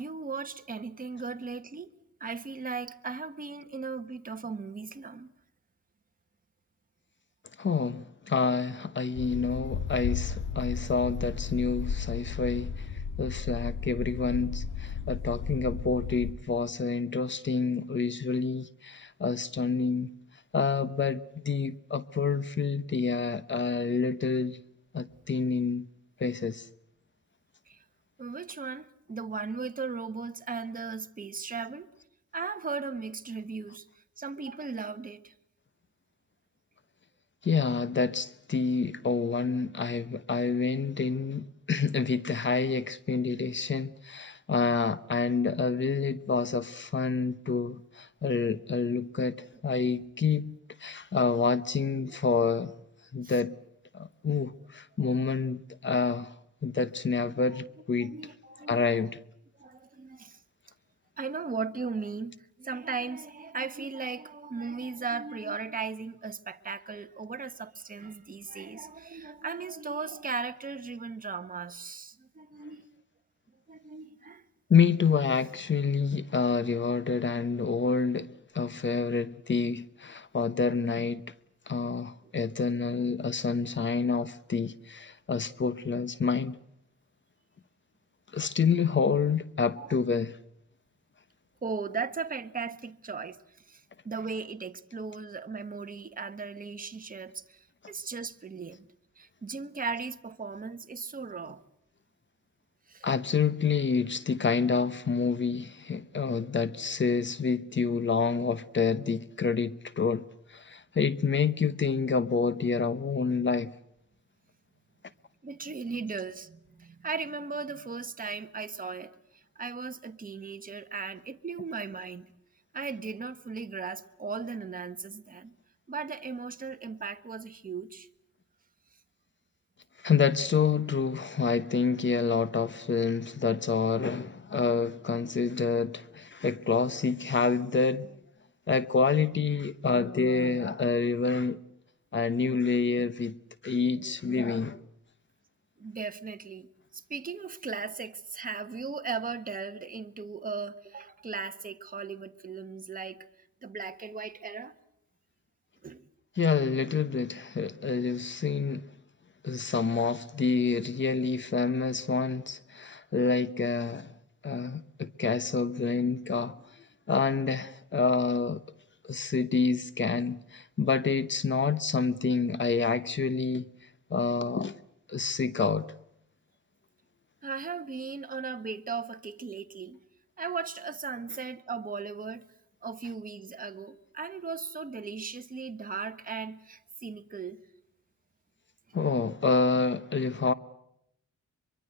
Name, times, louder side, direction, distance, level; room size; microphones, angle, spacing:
voice 1, 0.0-1.9 2.2-5.3 27.7-27.8 28.2-31.9 32.3-33.8 34.2-35.3 52.0-52.1 53.2-53.4 57.3-57.6 58.0-59.0 59.6-60.4 61.2-72.8 73.7-74.4 88.4-88.5 89.8-89.9 91.6-93.4 93.7-98.9 99.2-101.6 102.9-103.0 115.4-119.1 119.5-122.3 122.7-125.5 125.9-128.1 145.8-146.7 146.9-153.2 153.6-154.7 155.8-156.0 177.4-180.0 180.4-182.4 182.8-187.6, right 5 dB, 30° right, 1.4 m, -37 dB
voice 2, 7.6-12.9 13.2-20.1 20.5-24.6 24.9-25.9 26.2-26.7 37.4-49.4 49.6-50.5 50.8-52.7 53.1-53.5 53.9-56.3 56.6-58.1 58.7-59.2 74.7-81.2 81.7-86.6 88.3-90.4 103.0-110.2 110.5-113.7 130.0-138.1 138.7-141.6 142.1-143.4 143.6-144.8 156.4-158.8 159.4-164.1 164.4-166.5 167.1-168.6 169.0-173.7 174.1-174.8 175.1-175.9 188.9-190.5, left 5 dB, 40° left, 0.9 m, -28 dB
sound 1, 9.2-16.3, left 6 dB, 85° left, 2.1 m, -34 dB
24.0 x 23.5 x 7.9 m
cardioid pair, 105°, 30 cm